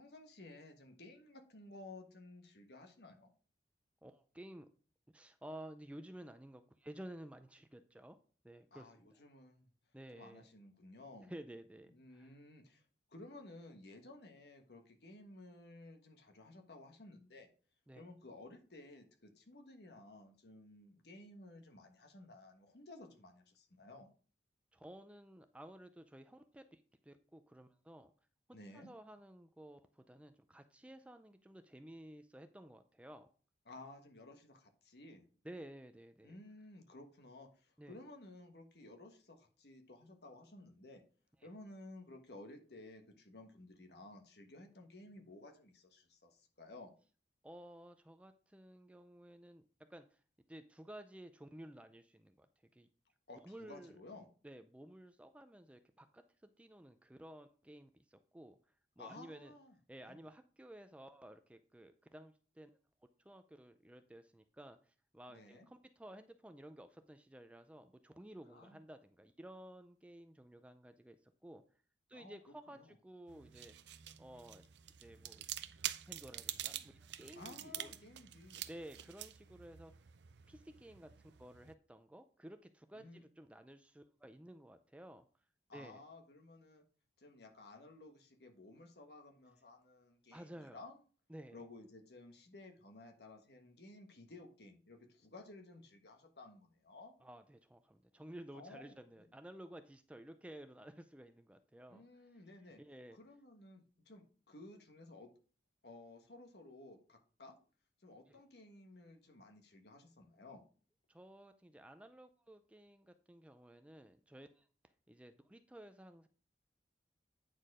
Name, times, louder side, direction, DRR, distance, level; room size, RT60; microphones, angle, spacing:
voice 1, 0.0-3.3 8.7-9.7 10.1-11.3 11.9-12.8 13.1-17.5 17.9-24.1 28.5-28.9 33.6-35.3 36.2-41.0 41.4-46.9 53.3-54.3 59.0-59.7 60.0-60.2 65.3-65.7 68.5-68.8 72.1-73.0 77.3-78.6 82.9-83.2 85.7-86.8 87.2-91.0 91.5-97.2 98.5-99.3 101.9-102.8 103.1-105.3 105.8-107.5 108.0-110.6, left 2 dB, 65° left, 4 dB, 1.3 m, -55 dB
voice 2, 4.0-4.7 5.1-8.2 8.4-9.1 9.9-10.5 11.3-12.3 17.9-18.1 24.7-28.1 28.7-33.3 35.4-36.4 37.8-38.0 47.4-50.2 50.5-52.5 52.7-52.9 53.4-54.0 54.4-58.6 59.0-59.5 59.9-62.7 63.2-71.6 72.1-73.7 74.2-74.7 75.0-75.4 76.1-77.9 78.7-79.9 80.5-85.3 85.7-86.0 90.3-90.8 91.3-91.6 97.2-102.0 102.8-103.2 108.3-108.4 111.1-114.7 115.1-116.3, right 1 dB, 5° right, 9 dB, 0.4 m, -54 dB
sound 1, 73.3-81.7, right 12 dB, 75° right, 0.5 m, -47 dB
9.2 x 4.5 x 4.8 m, 0.40 s
head